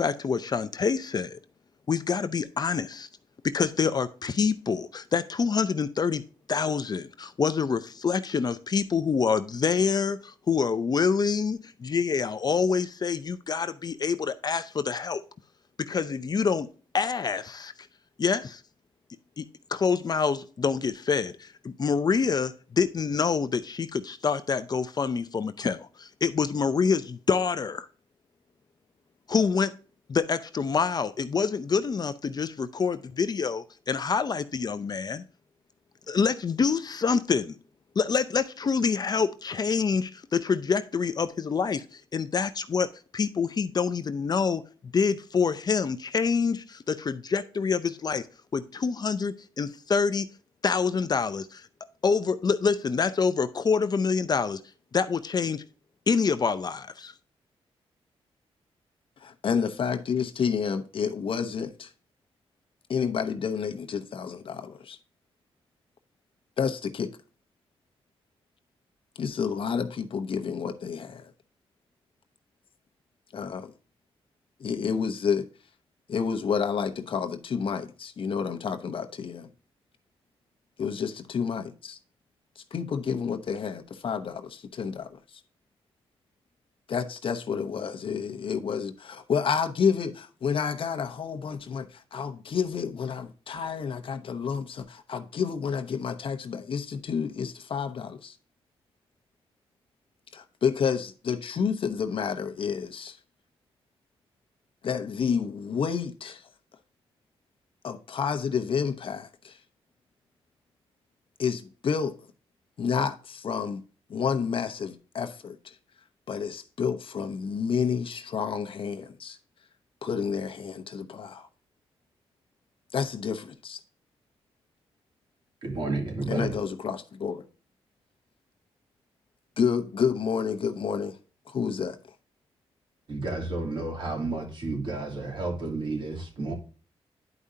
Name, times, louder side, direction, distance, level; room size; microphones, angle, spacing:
voice 1, 0.0-1.4 1.9-3.1 3.4-6.2 6.5-15.2 15.8-16.7 16.9-17.7 18.2-18.6 19.4-19.5 19.7-27.9 29.3-29.7 30.1-35.2 36.1-37.5 38.0-44.6 44.9-48.3 48.5-50.3 50.6-51.7 52.0-54.6 54.9-55.6 56.1-57.1, left 5 dB, 40° left, 0.6 m, -26 dB
voice 2, 59.2-61.9 62.9-65.0 66.6-67.1 69.2-71.3 73.3-73.7 74.6-75.5 76.1-79.5 80.8-82.0 82.6-85.2 86.9-98.4 100.3-103.2 104.8-106.5 107.8-109.6 111.4-112.2 112.8-113.8 114.1-115.7 116.3-119.4 120.0-121.5 122.9-123.8 126.3-127.4 129.6-131.2 131.5-132.0, left 6 dB, 60° left, 0.9 m, -30 dB
voice 3, 125.6-126.5 133.1-136.5, right 2 dB, 55° right, 2.6 m, -31 dB
11.0 x 5.0 x 2.7 m
cardioid pair, 100°, 10 cm